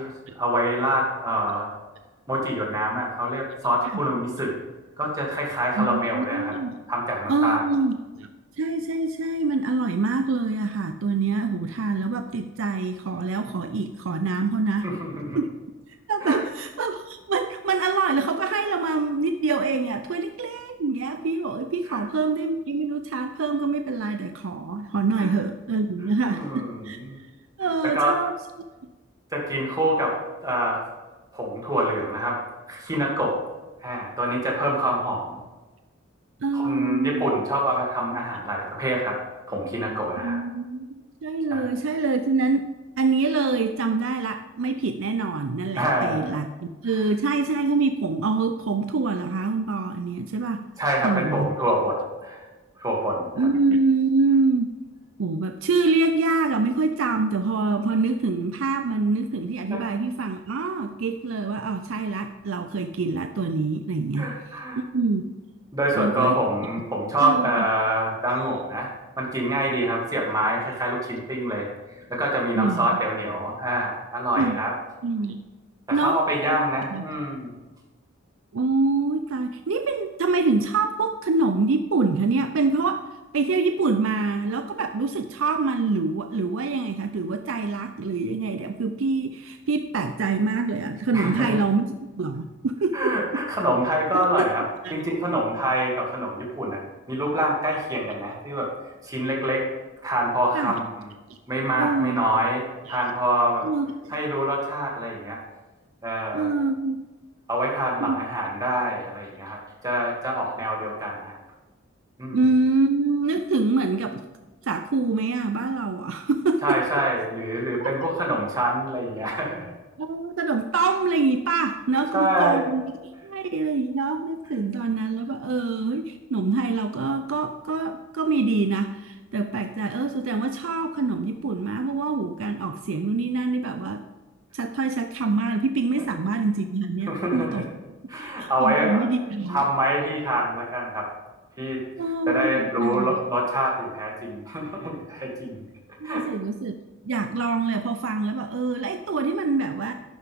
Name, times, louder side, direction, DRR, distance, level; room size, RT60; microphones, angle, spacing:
voice 1, 0.0-1.7 2.3-4.5 5.0-6.5 6.9-7.6 14.8-15.4 16.2-16.4 21.9-22.0 25.2-25.3 26.3-27.2 27.9-28.2 29.3-30.2 30.4-30.8 31.3-32.4 32.7-33.4 33.8-35.4 36.5-39.2 39.5-40.4 41.5-41.7 45.8-46.3 50.8-52.4 52.8-53.5 59.7-59.8 64.2-64.8 65.7-68.9 69.2-71.7 71.9-74.7 75.9-77.5 91.1-91.6 92.9-94.6 94.9-96.8 97.1-98.7 99.0-99.6 100.0-101.1 101.5-102.6 102.9-103.6 104.1-105.4 106.0-106.5 107.5-109.6 109.8-111.4 112.2-112.4 116.6-119.6 122.1-122.6 137.1-137.6 138.1-139.0 139.5-141.1 141.6-141.8 142.3-145.6 146.0-146.2, right 1 dB, 20° right, -2 dB, 2.5 m, -25 dB
voice 2, 5.8-6.8 7.3-8.3 8.6-14.9 15.3-15.5 16.1-27.0 27.6-28.3 36.4-37.2 40.2-40.9 41.2-50.7 51.0-51.5 53.4-54.7 55.2-64.3 64.8-65.3 65.9-66.4 67.2-67.5 72.5-72.9 74.4-74.6 75.0-75.4 75.9-76.2 76.9-77.0 78.5-83.1 83.3-93.4 94.1-94.5 94.8-95.4 100.5-100.8 101.3-101.4 101.8-102.2 102.9-103.0 103.6-104.1 106.3-107.0 108.0-108.2 112.3-114.2 114.6-116.8 117.8-117.9 120.0-122.8 123.2-134.0 134.5-137.7 138.2-139.6 142.0-143.2 146.0-146.8 147.1-149.9, right 3 dB, 85° right, 7 dB, 0.5 m, -25 dB
11.5 x 9.6 x 3.6 m, 1.2 s
head